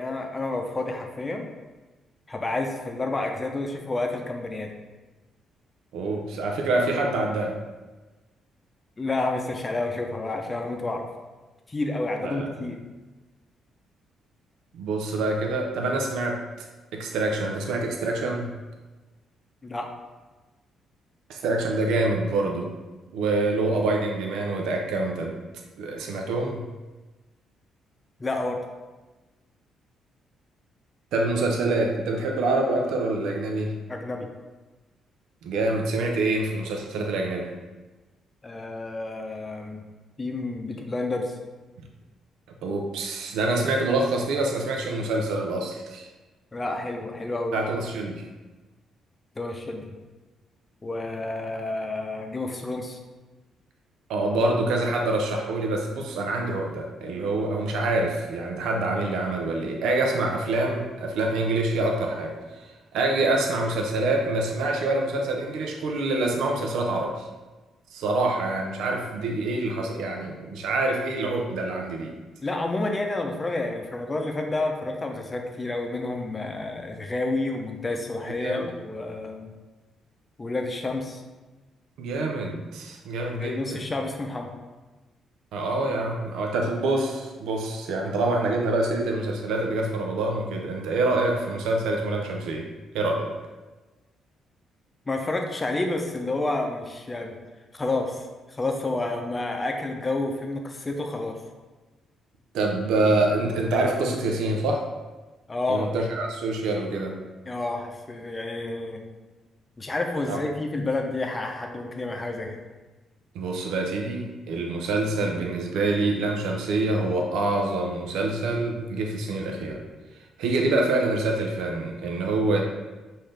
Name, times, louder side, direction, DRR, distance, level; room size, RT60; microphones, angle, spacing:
voice 1, 0.0-1.5 2.3-4.8 9.0-11.1 11.7-12.8 19.6-19.9 28.2-28.6 33.9-34.3 38.4-39.8 40.2-41.3 46.5-47.6 49.4-49.9 50.8-53.0 72.4-79.5 80.4-81.2 83.4-84.5 95.1-97.4 97.7-101.4 105.5-105.9 107.5-109.0 109.8-112.6, left 2 dB, 25° left, 3 dB, 0.6 m, -29 dB
voice 2, 5.9-7.6 12.2-12.5 14.7-16.4 16.9-18.5 21.3-22.7 23.1-25.3 25.8-26.6 31.1-33.7 35.4-37.5 41.8-41.9 42.6-46.1 47.5-48.2 54.1-67.3 67.9-72.1 78.4-78.7 82.0-83.6 85.5-92.7 92.9-93.3 102.5-104.8 105.7-107.2 110.2-110.4 113.3-119.8 120.4-122.6, right 2 dB, 85° right, 1 dB, 0.6 m, -26 dB
5.6 x 2.7 x 3.3 m, 1.2 s
cardioid pair, 90°, 0 cm